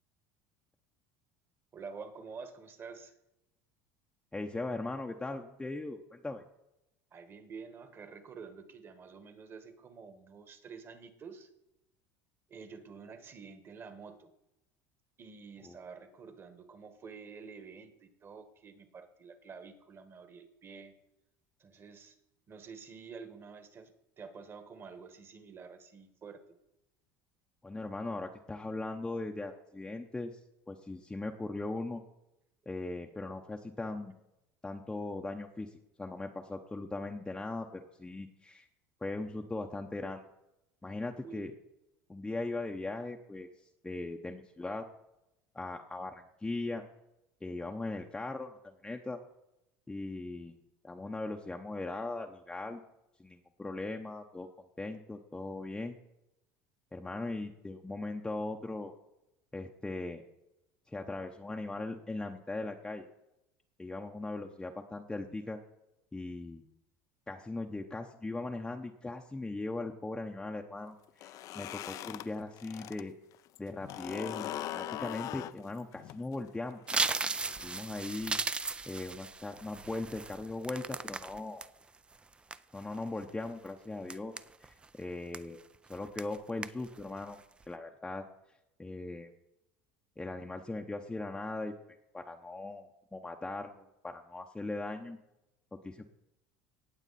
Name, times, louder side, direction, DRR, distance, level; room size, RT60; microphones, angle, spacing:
voice 1, 1.7-3.1 7.1-11.5 12.5-14.3 15.2-20.9 21.6-22.2 22.5-26.4 41.2-41.5, right 5 dB, 30° right, 9 dB, 1.6 m, -49 dB
voice 2, 4.3-6.4 15.6-15.8 27.6-30.4 30.7-32.0 32.7-34.2 34.6-38.7 39.0-40.3 40.8-41.5 42.1-43.5 43.8-44.9 45.5-46.8 47.4-49.2 49.9-52.8 53.2-54.5 54.8-56.0 56.9-58.9 59.5-60.2 60.9-63.1 63.8-65.6 66.1-66.6 67.3-73.1 73.6-76.8 77.6-78.4 78.9-81.6 82.7-84.3 84.6-85.6 85.9-88.3 88.8-89.3 90.2-91.7 92.1-95.2 95.7-96.1, left 2 dB, 10° left, 2 dB, 0.8 m, -39 dB
sound 1, 71.1-73.0 73.3-78.1, left 13 dB, 50° left, 0.5 m, -41 dB
sound 2, 76.9-81.7 82.1-83.0 83.5-83.7 84.1-84.8 85.3-85.6 85.9-86.4 86.6-87.0 87.4-87.6, right 3 dB, 15° right, 0.4 m, -36 dB
18.5 x 7.2 x 4.2 m, 0.90 s
supercardioid pair, 125°, 7 cm